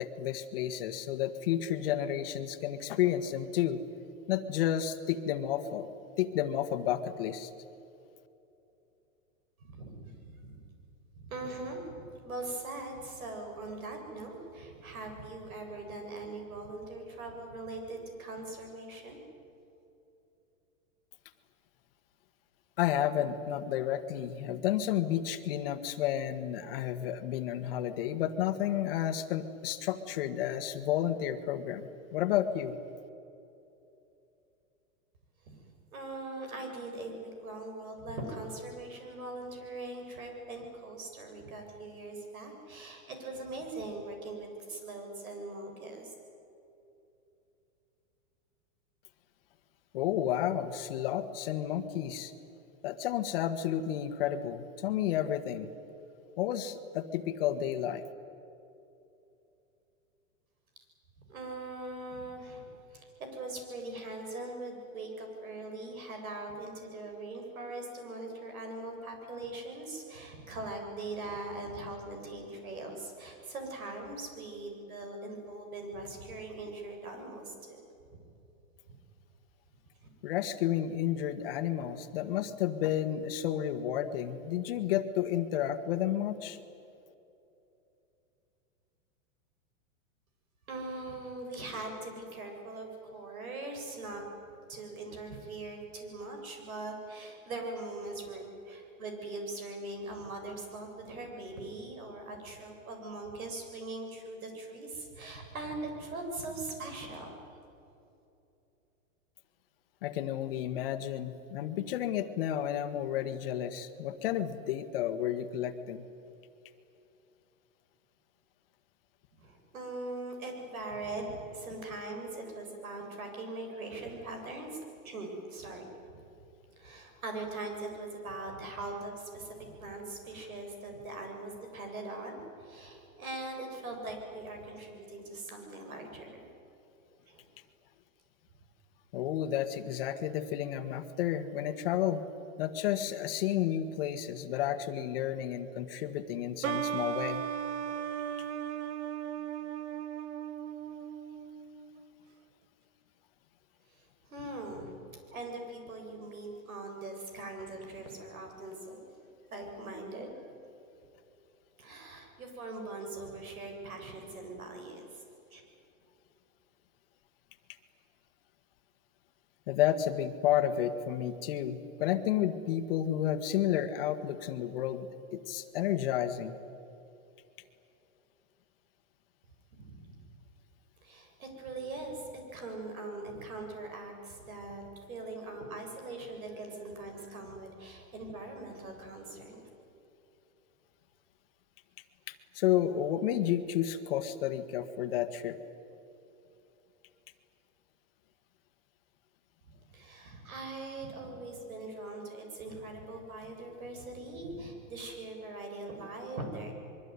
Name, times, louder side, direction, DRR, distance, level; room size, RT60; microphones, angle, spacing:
voice 1, 0.0-3.8 4.3-5.9 6.2-7.5 22.8-32.8 49.9-52.3 52.8-55.7 56.4-58.0 80.2-86.6 110.0-116.1 139.1-142.2 142.6-147.4 169.7-175.1 175.3-176.6 192.3-195.6, left 11 dB, 45° left, 9 dB, 1.5 m, -31 dB
voice 2, 9.6-10.1 10.4-10.5 11.2-19.2 35.5-35.6 35.9-46.1 61.2-63.1 63.3-77.8 90.7-94.2 94.7-107.3 119.3-126.2 126.8-136.4 137.3-137.5 153.9-155.0 155.3-159.1 159.5-160.5 161.8-165.2 165.5-165.6 179.8-180.2 181.0-184.8 185.1-189.6 199.6-206.7, right 2 dB, 90° right, 4 dB, 7.8 m, -41 dB
sound 1, 146.6-152.1, right 9 dB, 55° right, 1.6 m, -36 dB
24.5 x 23.5 x 9.7 m, 2.8 s
supercardioid pair, 165°, 41 cm